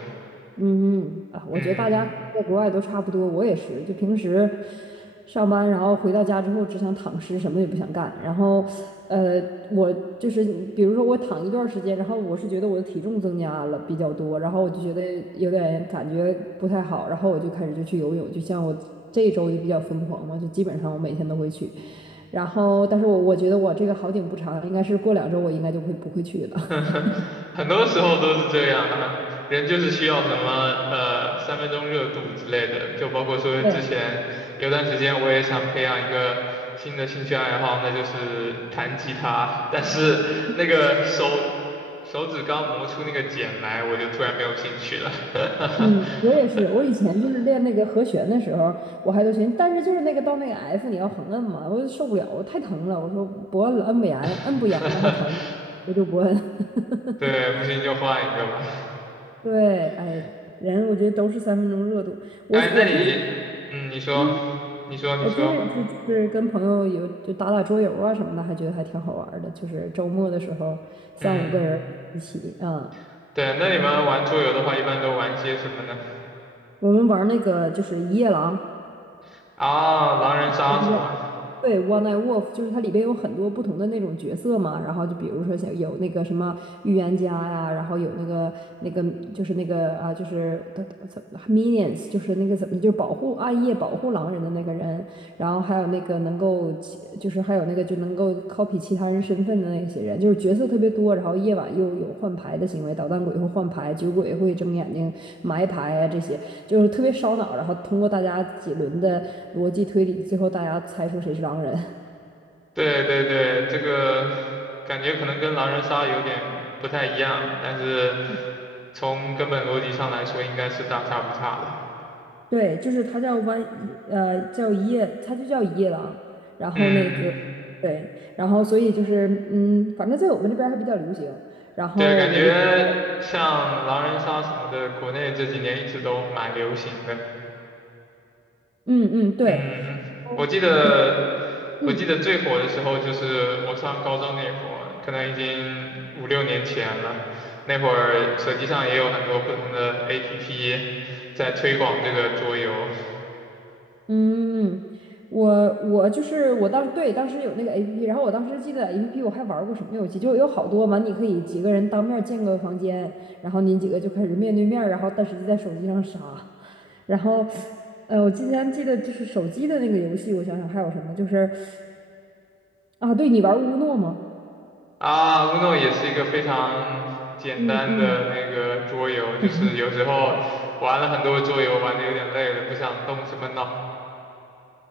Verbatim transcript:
嗯，啊，我觉得大家嗯，在国外都差不多，我也是，就平时上班，然后回到家之后只想躺尸，什么也不想干。然后，呃，我就是比如说我躺一段时间，然后我是觉得我的体重增加了比较多，然后我就觉得有点感觉不太好，然后我就开始就去游泳，就像我这一周就比较疯狂嘛，就基本上我每天都会去。然后，但是我我觉得我这个好景不长，应该是过两周我应该就会不会去了。很多时候都是这样啊，人就是需要什么呃三分钟热度之类的，就包括说之对，前有段时间我也想培养一个新的兴趣爱好，那就是弹吉他，但是那个手手指刚磨出那个茧来，我就突然没有兴趣了。嗯，我也是，我以前就是练那个和弦的时候，我还都行，但是就是那个到那个 F 你要横摁嘛，我就受不了，我太疼了，我说不摁了，摁不严，摁不严了还疼，我就不摁。对，不行就换一个吧。对，哎，人我觉得都是三分钟热度。我哎，那我平时你，嗯，你说，嗯，你说，你说。我平时也是就是跟朋友有就打打桌游啊什么的，还觉得还挺好玩儿的。就是周末的时候三五个人嗯，一起，嗯，对，那你们玩桌游的话，一般都玩些什么呢？我们玩那个就是一夜狼。啊，狼人杀是吧？对，One Night Wolf 就是它里边有很多不同的那种角色嘛，然后就比如说像有那个什么预言家呀，然后有那个那个就是那个啊，就是他他 minions，就是那个怎么就保护暗夜保护狼人的那个人，然后还有那个能够就是还有那个就能够 copy 其他人身份的那些人，就是角色特别多，然后夜晚又有换牌的行为，捣蛋鬼会换牌，酒鬼会睁眼睛埋牌啊这些，就是特别烧脑，然后通过大家几轮的逻辑推理，最后大家猜出谁是狼人。对对对，这个感觉可能跟狼人杀有点不太一样，但是从根本逻辑上来说，应该是大差不差的。对，就是它叫弯，呃，叫一夜，它就叫一夜狼。然后那个，嗯，对，然后所以就是，嗯，反正在我们这边还比较流行。然对，感后我就觉像狼人杀什么的，国内这几年一直都蛮流行的。嗯嗯，对，嗯，我记得我记得嗯最火的时候就是我上高中那会儿，可能已经五六年前了。那会儿手机上也有很多不同的 A P P 在推广这个桌游。嗯，我我就是我当时对当时有那个 A P P，然后我当时记得 A P P 我还玩过什么游戏，就有好多嘛，你可以几个人当面建个房间，然后你几个就开始面对面，然后但实际在手机上杀。然后，呃，我之前记得就是手机的那个游戏，我想想还有什么，就是啊，对你玩乌诺吗？啊，乌诺也是一个非常简单的嗯嗯，那个桌游，就是有时候玩了很多桌游，玩的有点累了，不想动什么脑。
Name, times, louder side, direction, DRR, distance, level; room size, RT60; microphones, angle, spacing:
voice 1, 0.6-18.8 19.1-26.7 33.6-33.9 45.8-55.4 55.9-57.3 59.4-60.3 60.6-63.1 64.1-64.4 65.2-71.8 72.1-72.9 76.8-78.6 80.7-81.0 81.6-90.9 91.3-111.9 122.5-126.2 126.6-127.3 127.8-132.9 138.9-139.9 140.3-140.5 140.8-140.9 141.8-142.1 154.1-167.7 168.1-171.8 173.0-174.2 177.6-178.2 179.4-179.8 180.2-180.4, right 2 dB, 25° right, 7 dB, 0.6 m, -23 dB
voice 2, 1.5-1.9 26.7-27.0 27.6-29.1 29.5-36.4 36.8-41.4 42.0-46.2 54.2-55.5 57.2-58.9 62.5-63.2 63.7-64.3 64.9-65.6 71.2-71.6 73.4-76.0 79.6-81.1 112.8-114.5 114.9-118.5 118.9-121.8 126.7-127.3 132.0-132.9 133.2-137.2 139.5-140.0 140.4-141.2 141.9-153.1 175.0-177.1 177.4-183.6, equal, ahead, 1 dB, 3.5 m, -23 dB
29.5 x 26.0 x 6.6 m, 2.7 s
head